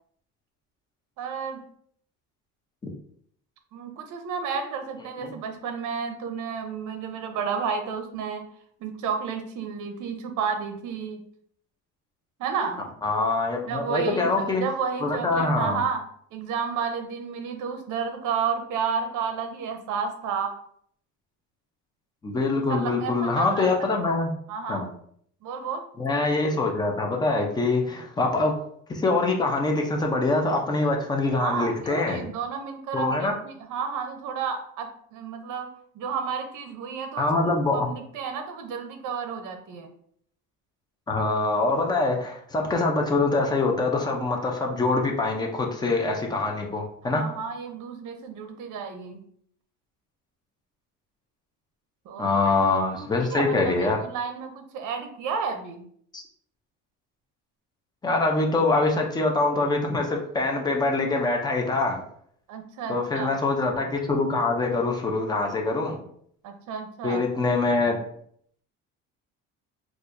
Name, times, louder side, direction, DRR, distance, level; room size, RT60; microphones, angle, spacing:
voice 1, 1.2-1.6 3.7-8.5 8.8-11.2 12.4-12.8 13.7-16.0 16.3-20.5 22.7-23.9 24.5-24.9 25.4-25.8 31.3-35.7 35.9-37.3 37.7-39.9 47.1-49.2 52.0-52.3 52.9-55.8 62.5-63.3 66.4-67.2, right 6 dB, 60° right, 6 dB, 0.7 m, -31 dB
voice 2, 13.0-14.6 15.0-15.8 22.2-24.3 24.7-24.9 26.0-28.5 28.9-32.3 32.9-33.3 37.2-37.9 41.1-47.2 52.2-54.0 56.1-56.2 58.0-62.0 62.9-66.0 67.0-68.0, left 3 dB, 10° left, 2 dB, 0.5 m, -24 dB
4.3 x 2.4 x 2.5 m, 0.65 s
cardioid pair, 145°, 34 cm